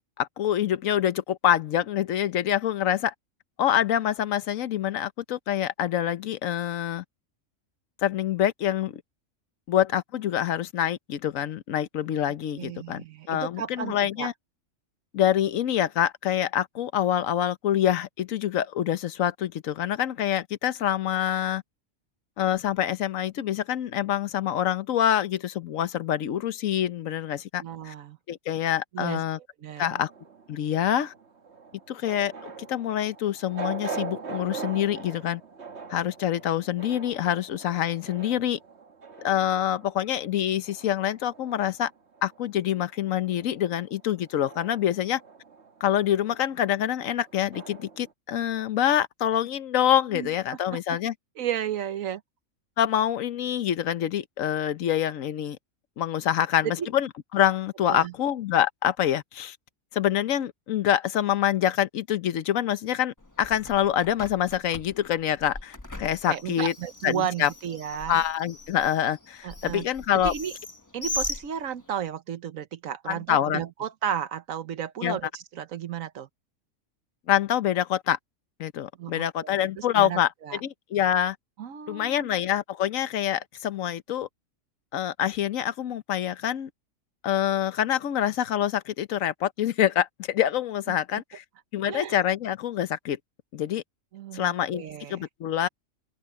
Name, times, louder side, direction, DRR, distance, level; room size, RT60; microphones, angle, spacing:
voice 1, 0.2-3.1 3.6-7.0 8.0-9.0 9.7-14.3 15.1-21.6 22.4-27.9 28.3-29.4 29.8-30.1 30.5-31.1 31.9-35.4 35.9-38.6 39.2-41.9 42.2-45.2 45.8-51.1 52.8-55.6 56.0-59.6 59.9-66.7 67.0-67.5 68.1-70.3 73.1-73.6 75.0-75.2 77.3-78.2 78.6-80.3 80.6-81.4 81.9-84.3 84.9-86.7 87.2-91.4 91.7-93.2 93.5-93.8 94.3-94.8 95.1-95.7, left 11 dB, 80° left, 1.2 m, -26 dB
voice 2, 12.6-14.3 27.6-28.2 28.9-30.0 50.1-50.3 50.7-50.8 51.4-52.2 56.6-56.9 57.9-58.1 66.3-68.2 69.4-69.9 70.1-70.5 70.9-76.3 79.0-80.6 81.6-82.3 90.9-91.0 91.8-92.2 94.1-95.2, right 9 dB, 85° right, 1.4 m, -33 dB
sound 1, 29.9-42.6 42.9-48.1, right 5 dB, 55° right, 1.8 m, -42 dB
Bird, 63.2-72.1, left 2 dB, 15° left, 1.0 m, -39 dB
open air
omnidirectional pair, 1.4 m